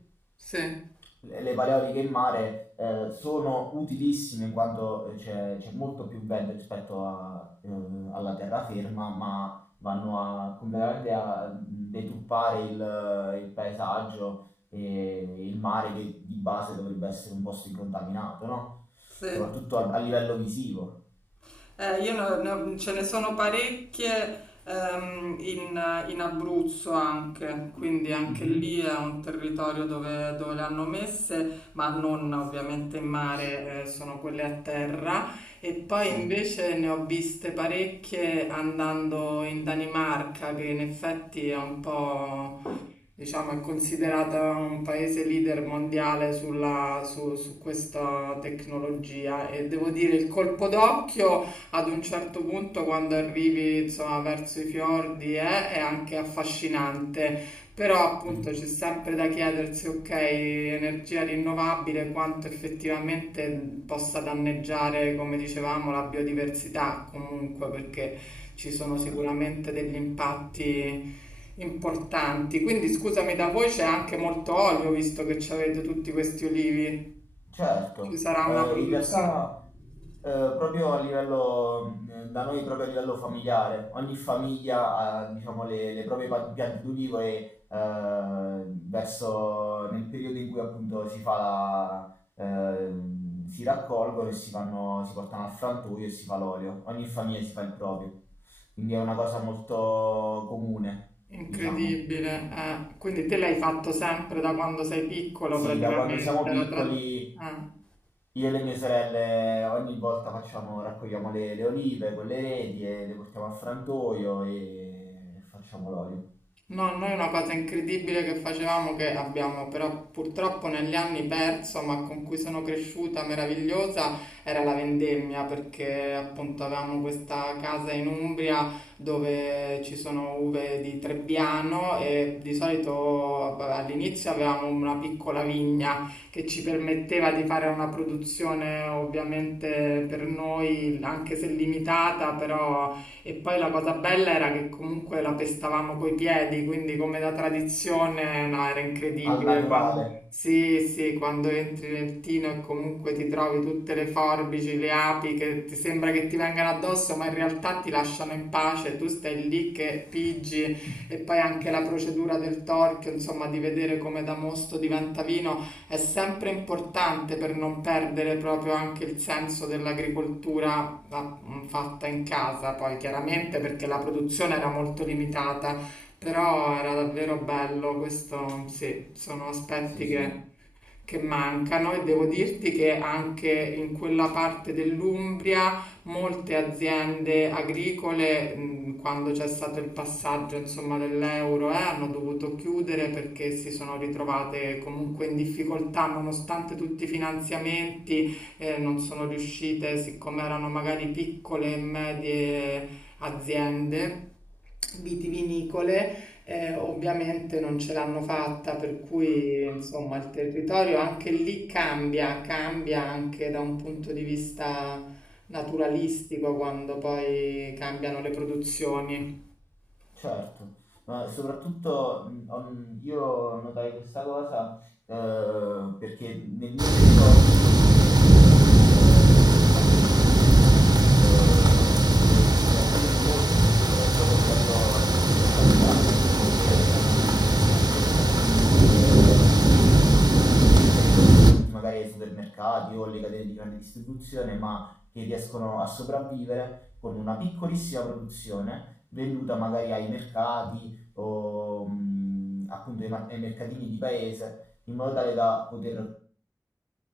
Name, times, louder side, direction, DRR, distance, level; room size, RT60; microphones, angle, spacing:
voice 1, 0.4-0.7 19.2-19.5 21.4-42.8 43.2-77.0 78.1-79.3 80.0-80.1 99.0-99.1 101.3-106.9 107.3-107.6 116.7-150.0 150.3-180.3 181.1-204.2 204.8-215.0 215.5-219.3, equal, 10° left, 2 dB, 6.1 m, -28 dB
voice 2, 1.2-9.6 9.8-14.4 14.7-18.7 19.0-20.9 27.8-27.9 28.3-28.7 33.3-33.5 36.0-36.2 42.6-42.9 58.3-58.4 69.1-69.2 77.5-78.1 78.5-79.5 80.2-92.1 92.4-98.1 98.5-101.0 101.5-101.9 102.3-102.7 105.5-107.3 108.4-116.2 149.2-150.1 160.9-161.0 179.9-180.3 220.2-220.7 221.1-230.9 231.2-236.2 236.6-246.7 247.0-248.8 249.1-250.9 251.2-254.6 254.9-256.1, left 1 dB, 30° left, 2 dB, 2.4 m, -31 dB
sound 1, 226.8-241.5, right 1 dB, 65° right, 2.6 m, -18 dB
17.5 x 9.5 x 6.2 m, 0.43 s
wide cardioid pair, 45°, 8 cm